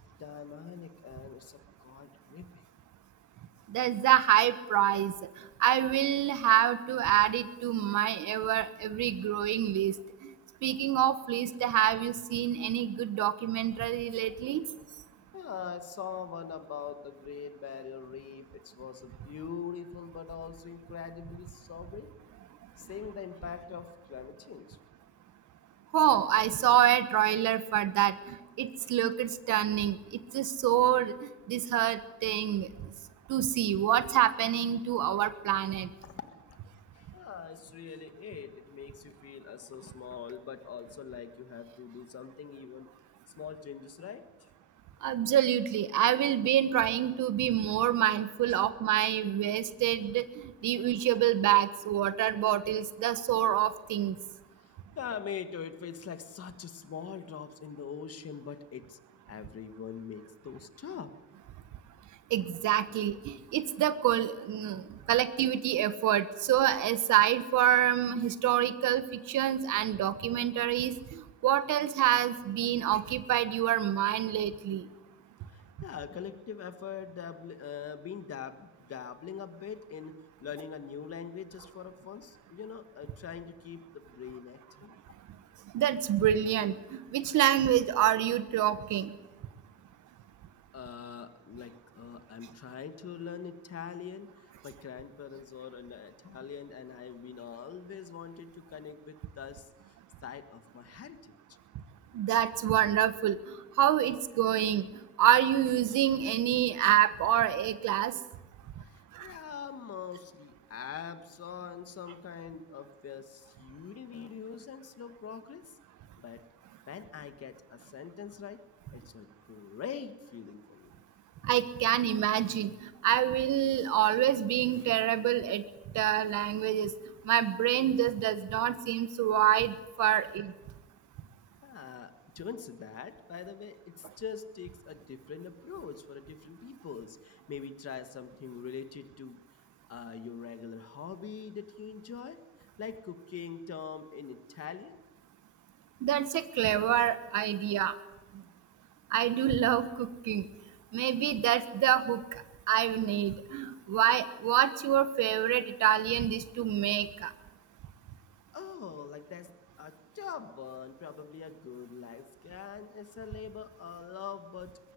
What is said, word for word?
Titanic and it's a quite movie. That's the high price. I will have to add it to my ever every growing list. Speaking of list, have you seen any good documentary lately? Yeah, I saw one about the Great Barrier Reef. It was a beautiful but also incredibly sobering, seeing the impact of climate change. Oh, I saw a trailer for that. It's looked stunning. It's just so disheartening to see what's happening to our planet. Ah, it's really it. It makes you feel uh, so small, but also like you have to do something, even small changes, right? Absolutely. I will be trying to be more mindful of my wasted reusable bags, water bottles, the sort of things. Yeah, me too. It feels like such a small drops in the ocean, but it's everyone makes those drop. Exactly. It's the col- mm, collectivity effort. So, aside from historical fictions and documentaries, what else has been occupied your mind lately? Yeah, collective effort, dabble, uh, been dab- dabbling a bit in learning a new language just for a once. You know, uh, trying to keep the brain active. That's brilliant. Which language are you talking? Uh, like uh, I'm trying to learn Italian. My grandparents were an Italian, and I've been always wanted to connect with this side of my heritage. That's wonderful. How it's going? Are you using any app or a class? Yeah, mostly apps on some kind of uh, YouTube videos and slow progress. But when I get a sentence right, it's a great feeling for me. I can imagine. I will always being terrible at uh, languages. My brain just does not seem wide for it. Uh, don't say that. By the way, it just takes a different approach for a different peoples. Maybe try something related to uh, your regular hobby that you enjoy, like cooking term in Italian. That's a clever idea. I do love cooking. Maybe that's the hook I need. Why? What's your favorite Italian dish to make? Oh, like that's a job one. Probably a good like scan. It's a labor a love, but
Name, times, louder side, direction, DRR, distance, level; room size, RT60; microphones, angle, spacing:
voice 1, 0.0-2.6 15.3-22.1 22.7-24.8 28.8-28.9 36.0-36.6 36.9-42.9 43.4-44.5 48.5-48.6 54.6-59.0 59.3-61.1 62.9-63.0 75.5-85.0 90.7-99.7 100.2-101.4 108.8-115.8 116.2-116.4 116.9-118.6 118.9-120.9 131.6-139.4 139.9-145.0 158.5-159.5 159.8-164.8, left 7 dB, 55° left, 10 dB, 1.8 m, -43 dB
voice 2, 3.7-5.1 5.6-9.9 10.6-14.6 25.9-32.7 33.3-35.9 45.0-54.2 62.3-74.9 85.7-89.1 102.1-103.4 103.8-104.9 105.2-108.2 109.1-109.3 121.4-125.6 125.9-126.9 127.2-130.5 146.0-147.9 149.1-150.5 150.9-157.3, right 12 dB, 80° right, 14 dB, 1.4 m, -27 dB
22.0 x 15.5 x 9.9 m, 1.1 s
cardioid pair, 90°, 30 cm